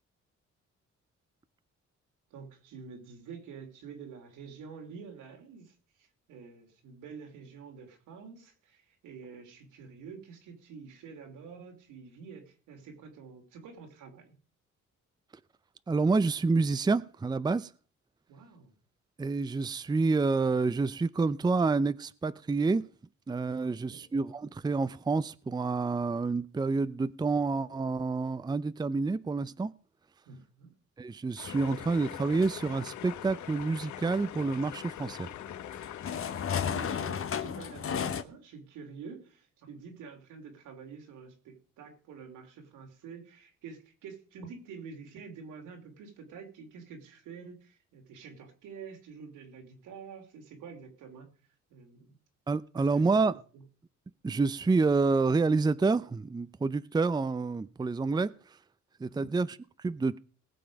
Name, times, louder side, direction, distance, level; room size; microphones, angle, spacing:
voice 1, 2.3-14.4 18.3-18.7 23.6-24.1 30.3-30.7 36.1-51.3 51.7-52.2 52.7-53.3 59.0-59.3, right 5 dB, 90° right, 3.0 m, -48 dB
voice 2, 15.9-17.7 19.2-22.8 23.3-29.7 31.0-35.3 52.5-53.4 54.2-58.6 59.0-60.2, right 4 dB, 15° right, 0.5 m, -28 dB
sound 1, 31.4-36.6, left 12 dB, 70° left, 0.8 m, -44 dB
sound 2, 31.4-38.2, left 8 dB, 45° left, 1.0 m, -37 dB
19.5 x 6.8 x 5.2 m
cardioid pair, 90°, 30 cm